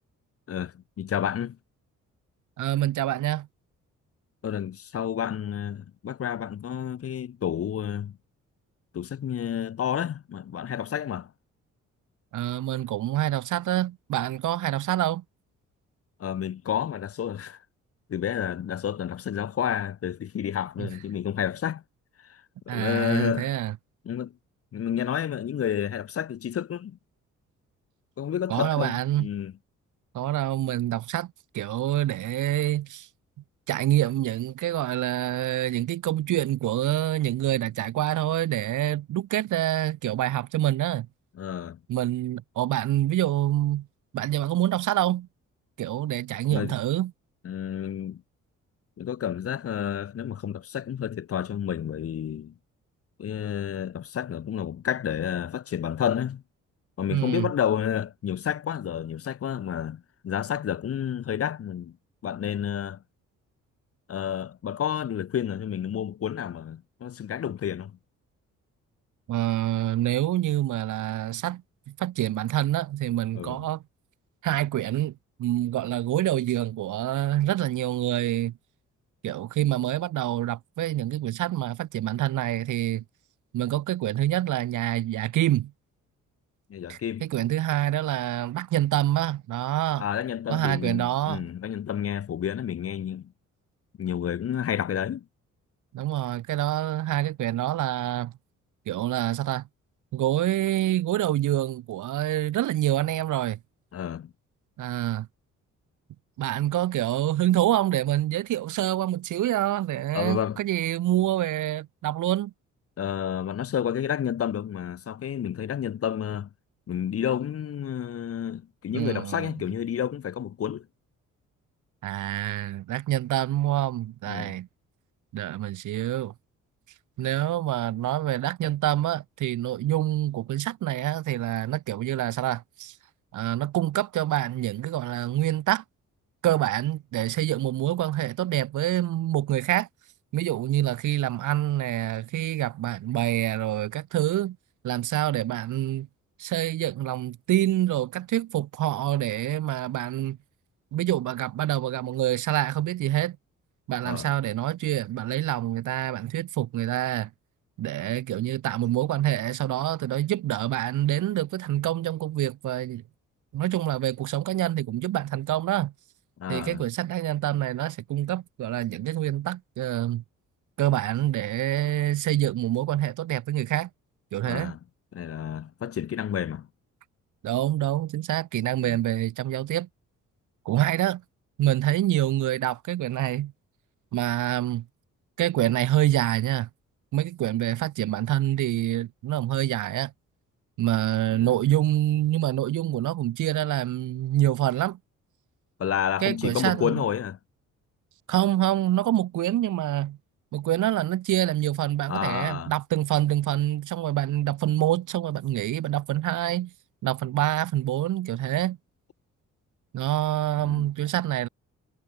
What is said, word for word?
Ờ, thì chào bạn. Ờ, mình chào bạn nha. Ở đằng sau bạn, ờ, background bạn có cái tủ ờ, tủ sách ờ, to đấy mà bạn hay đọc sách mà. Ờ, mình cũng hay đọc sách á. Bạn có hay đọc sách không? Ờ, mình có mà đa số là từ bé là đa số toàn đọc sách giáo khoa từ khi đi học nên chứ mình không hay đọc sách. Ờ, À thế à. mình mình nghe nói mà những người hay đọc sách thì tri thức lắm. Không biết có Có thật đâu không? Ừ. bạn. Có đâu, mình đọc sách kiểu để trải nghiệm những cái gọi là những cái câu chuyện của những người đã trải qua thôi, để đúc kết ra kiểu bài học cho mình á. Ờ, Mình Ủa bạn, ví dụ bạn giờ bạn có muốn đọc sách không? Kiểu để trải nghiệm mà thử. ừ, mình có cảm giác ờ, nếu mà không đọc sách cũng hơi thiệt thòi cho mình bởi vì ờ, đọc sách là cũng là một cách để ờ, phát triển bản thân ấy. Mà mình không biết Ừ. bắt đầu, ờ, nhiều sách quá giờ nhiều sách quá mà giá sách giờ cũng hơi đắt. Mình bạn nên ờ, ờ, bạn có lời khuyên là cho mình nên mua một cuốn nào mà nó xứng đáng đồng tiền không? Ờ, Nếu như mà là sách phát triển bản thân á thì mình Ừ. có hai quyển, ừm, gọi là gối đầu giường của rất là nhiều người, kiểu khi mà mới bắt đầu đọc với những cái quyển sách mà phát triển bản thân này thì mình có cái quyển thứ nhất là Nhà giả kim. Như giả Cái kim. quyển thứ hai đó là Đắc nhân tâm á đó. À, Đắc Nhân Có Tâm thì hai quyển ừ, đó. Đắc Nhân Tâm nghe phổ biến đó, mình nghe nhiều, nhiều người cũng hay đọc cái đấy. Đúng rồi, cái đó, hai cái quyển đó là kiểu là sao ta, gối gối đầu giường của rất là nhiều anh em rồi. Ờ. À, bạn có kiểu hứng thú không để mình giới thiệu sơ qua một xíu cho, để Ờ, vâng. có gì mua về đọc luôn. Ờ, mà nói sơ qua cái Đắc Nhân Tâm được không? Mà sao cái mình thấy Đắc Nhân Tâm, ờ, mình đi đâu cũng ờ, kiểu như người đọc sách ấy, Ừ. kiểu như đi đâu cũng phải có một cuốn. À, Đắc nhân tâm đúng không? Ừ. Đây, đợi mình xíu. Nếu mà nói về Đắc nhân tâm á thì nội dung của cuốn sách này á thì là nó kiểu như là sao ta, à, nó cung cấp cho bạn những cái gọi là nguyên tắc cơ bản để xây dựng một mối quan hệ tốt đẹp với một người khác. Ví dụ như là khi làm ăn nè, khi gặp bạn bè rồi các thứ, làm sao để bạn xây dựng lòng tin, rồi cách thuyết phục họ để mà bạn, ví dụ bạn gặp ban đầu bạn gặp một người xa lạ không biết gì hết, bạn làm Ờ. sao để nói chuyện, bạn lấy lòng người ta, bạn thuyết phục người ta để kiểu như tạo một mối quan hệ, sau đó từ đó giúp đỡ bạn đến được với thành công trong công việc, và nói chung là về cuộc sống cá nhân thì cũng giúp bạn thành công đó. Thì cái À. quyển sách Đắc Nhân Tâm này nó sẽ cung cấp gọi là những cái nguyên tắc ờ, cơ bản để xây dựng một mối quan hệ tốt đẹp với người khác, kiểu thế. À, đây là phát triển kỹ năng mềm à? Đúng đúng, chính xác, kỹ năng mềm về trong giao tiếp, cũng hay đó. Mình thấy nhiều người đọc cái quyển này, mà cái quyển này hơi dài nha. Mấy cái quyển về phát triển bản thân thì nó cũng hơi dài á, mà nội dung, nhưng mà nội dung của nó cũng chia ra làm nhiều phần lắm. Và là là không Cái chỉ quyển có một sách, cuốn thôi ấy à? không không, nó có một quyển nhưng mà một quyển đó là nó chia làm nhiều phần, bạn có thể À. đọc từng phần từng phần, xong rồi bạn đọc phần một, xong rồi bạn nghỉ, bạn đọc phần hai, đọc phần ba, phần bốn, kiểu thế. Nó, Ừ. cuốn sách này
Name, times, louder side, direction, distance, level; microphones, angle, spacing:
voice 1, 0.5-1.6 4.4-8.2 8.9-11.3 16.2-17.6 18.1-21.8 22.2-22.4 22.7-23.5 24.0-24.3 24.7-27.0 28.2-29.5 41.4-41.8 46.5-46.8 47.4-48.2 49.0-52.5 53.2-56.4 57.0-61.9 62.2-63.0 64.1-67.9 73.3-73.7 86.7-87.3 90.0-93.3 94.0-95.2 103.9-104.3 110.1-110.6 113.0-116.5 116.9-120.9 124.3-124.6 154.0-154.3 166.4-166.8 174.4-174.8 175.1-176.7 178.8-179.0 191.3-191.6 195.8-197.4 202.1-202.7 210.6-210.9, left 9 dB, 50° left, 1.2 m, -30 dB
voice 2, 2.6-3.5 12.3-15.2 20.8-20.9 22.7-23.7 28.5-29.3 30.1-33.1 33.7-41.1 41.9-43.9 44.1-45.3 45.8-47.1 57.1-57.5 69.3-73.8 74.4-78.5 79.2-83.0 83.5-85.7 86.9-90.1 90.5-91.5 95.9-98.3 98.9-99.6 100.1-103.6 104.8-105.3 106.4-112.5 118.9-119.5 122.0-124.7 125.3-126.3 127.2-132.9 133.3-135.8 136.4-139.9 140.3-144.6 144.8-146.1 146.4-150.4 150.9-153.4 153.9-157.3 157.8-163.0 163.5-165.9 166.5-170.2 170.8-173.9 174.3-174.7 177.4-179.9 180.6-181.2 181.6-183.5 184.1-184.8 185.4-186.7 187.1-190.1 190.8-195.0 196.2-197.0 198.3-200.2 200.5-206.7 207.0-208.8 209.9-211.5, right 13 dB, 80° right, 2.6 m, -26 dB
cardioid pair, 90°, 30 cm